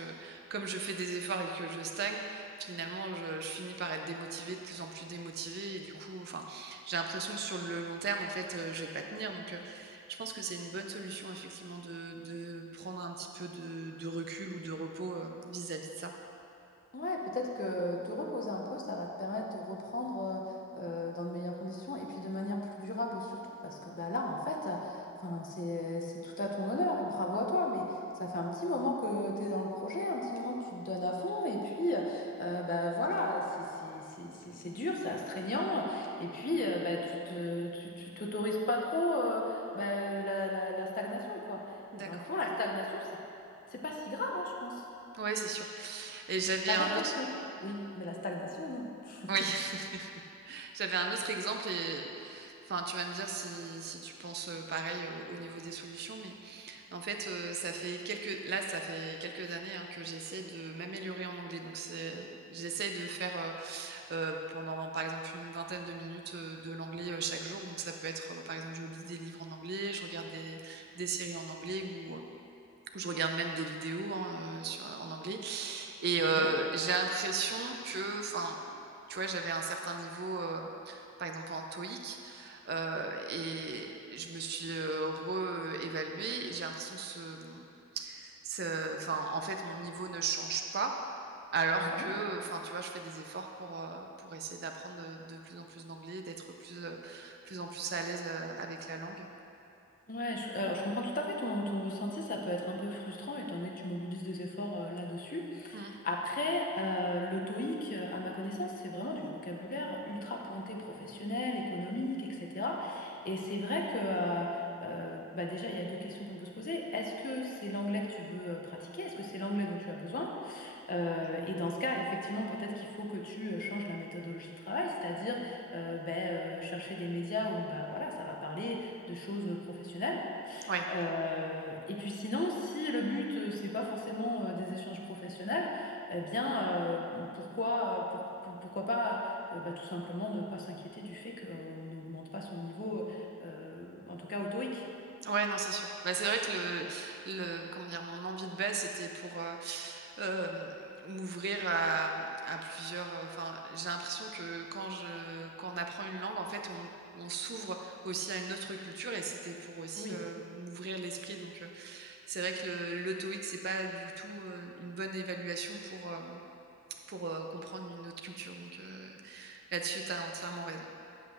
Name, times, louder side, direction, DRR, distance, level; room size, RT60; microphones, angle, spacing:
voice 1, 0.0-16.1 41.9-42.3 45.1-47.1 49.3-50.1 50.4-72.3 72.9-87.7 87.9-91.0 91.5-99.3 105.7-106.0 121.2-121.3 130.7-130.9 145.2-166.4 167.1-170.9, right 4 dB, 50° right, 4 dB, 0.5 m, -37 dB
voice 2, 16.9-20.4 20.7-27.9 28.2-41.6 42.0-43.1 43.7-44.8 46.7-47.3 47.6-49.3 76.4-76.5 91.8-92.1 100.1-144.8 160.0-160.2, left 1 dB, 40° left, 0 dB, 0.8 m, -35 dB
8.1 x 5.9 x 6.3 m, 2.8 s
head